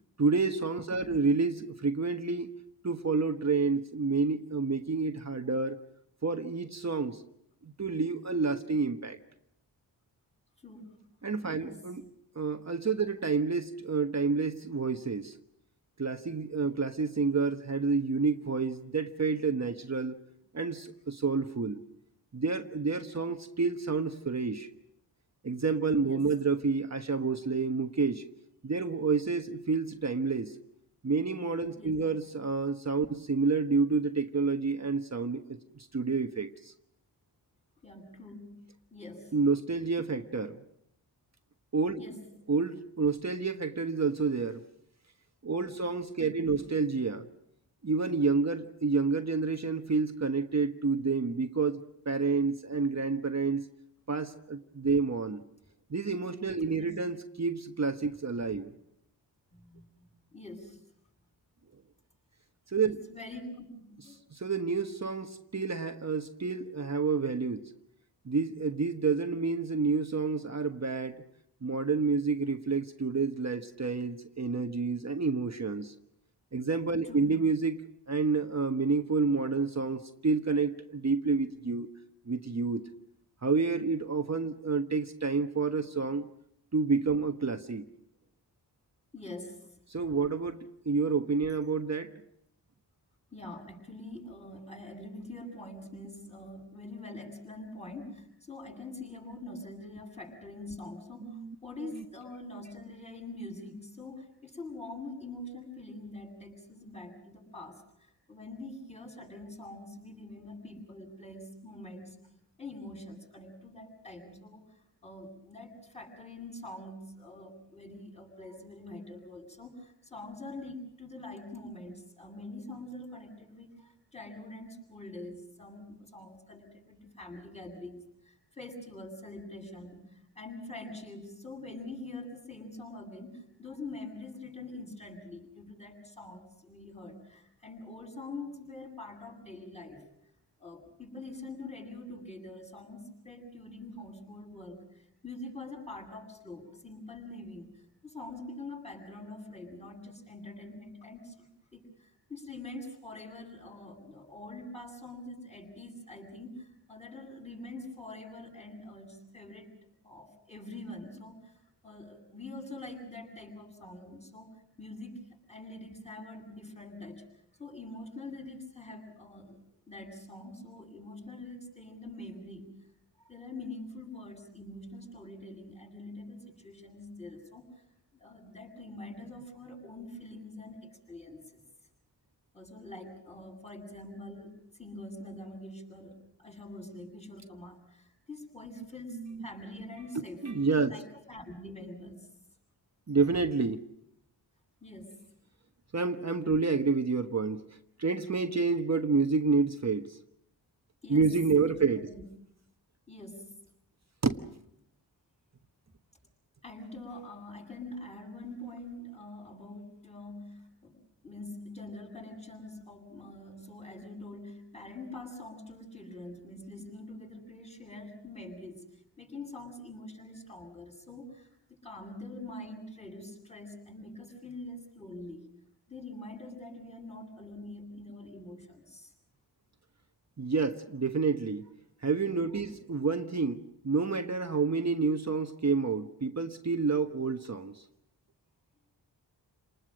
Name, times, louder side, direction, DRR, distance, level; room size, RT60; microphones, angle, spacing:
voice 1, 0.2-2.5 2.8-5.8 6.2-7.2 7.6-9.2 11.2-12.0 12.3-15.3 16.0-20.2 20.5-21.8 22.3-24.7 25.4-28.3 28.6-30.5 31.0-36.7 39.3-40.6 41.7-42.0 42.5-44.6 45.4-47.3 47.8-51.8 52.0-53.7 54.1-55.4 55.9-58.7 62.7-63.0 64.3-67.7 68.2-71.2 71.6-75.9 76.5-77.8 78.1-81.9 82.3-82.8 83.4-86.3 86.7-87.9 89.9-90.6 90.8-92.1 101.2-101.5 101.9-102.0 188.8-188.9 189.1-189.4 190.4-190.9 193.1-193.8 195.9-197.6 198.0-200.1 201.1-202.1 204.2-204.4 230.4-231.7 232.0-237.7, right 4 dB, 40° right, 7 dB, 1.3 m, -29 dB
voice 2, 10.6-11.0 11.5-11.9 26.0-26.3 31.8-32.0 37.8-39.4 42.0-42.2 46.3-46.6 56.8-57.0 58.5-58.6 59.5-59.9 60.3-60.8 62.9-64.2 77.0-77.3 89.1-89.6 93.3-112.2 112.6-114.6 115.0-140.0 140.6-144.9 145.2-159.7 160.0-161.5 161.8-165.2 165.5-167.2 167.6-172.7 173.2-177.6 178.1-181.6 182.5-184.5 184.8-190.4 190.8-192.3 194.8-195.3 201.0-201.3 201.7-202.3 203.1-203.6 206.6-218.8 219.2-225.4 225.9-229.1 232.5-232.7, left 2 dB, 15° left, -3 dB, 7.7 m, -45 dB
29.5 x 20.0 x 6.4 m, 0.75 s
cardioid pair, 55°, 42 cm